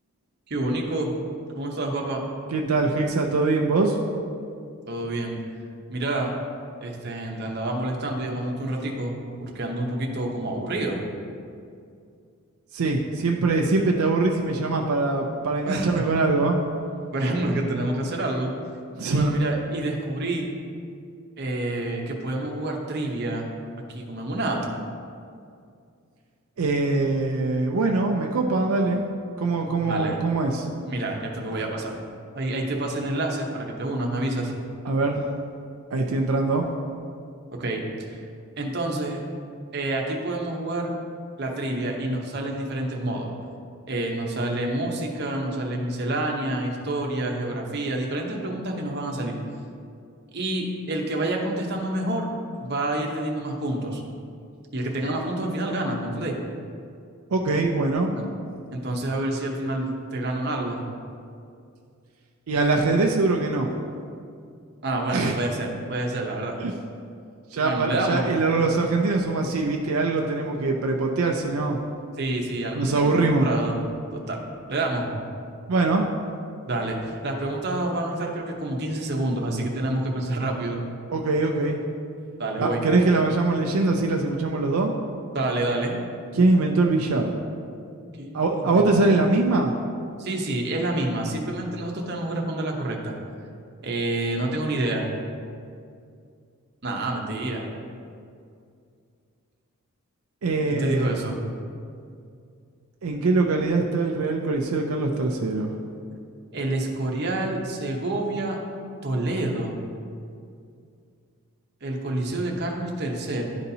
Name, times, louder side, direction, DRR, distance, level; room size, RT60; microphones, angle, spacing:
voice 1, 0.5-1.1 1.5-2.2 4.9-5.4 5.9-6.3 6.8-9.1 9.4-11.0 15.7-15.9 17.1-18.5 19.1-20.5 21.4-23.5 23.9-24.6 29.8-30.2 30.8-32.0 32.3-34.5 37.5-38.2 38.6-39.2 39.7-40.9 41.4-43.3 43.9-49.3 50.3-52.3 52.6-54.0 54.7-56.4 58.2-58.3 58.7-60.8 64.8-66.6 67.6-68.3 72.2-73.8 74.1-74.4 74.7-75.1 76.7-80.8 82.4-82.8 85.3-85.9 88.2-88.9 90.2-93.1 93.8-95.1 96.8-97.7 100.7-101.3 106.5-108.6 109.0-109.7 111.8-113.5, right 1 dB, 50° right, 0 dB, 0.8 m, -28 dB
voice 2, 2.5-4.0 12.7-16.6 19.0-19.3 26.6-29.0 29.4-30.7 34.8-35.3 35.9-36.7 57.3-58.2 62.5-63.8 65.1-65.4 66.6-66.7 67.5-71.8 72.7-73.5 75.7-76.1 81.1-81.8 82.6-84.9 86.3-87.4 88.3-89.7 100.4-101.1 103.0-105.8, right 3 dB, 85° right, 1 dB, 0.5 m, -23 dB
11.5 x 4.0 x 2.8 m, 2.3 s
head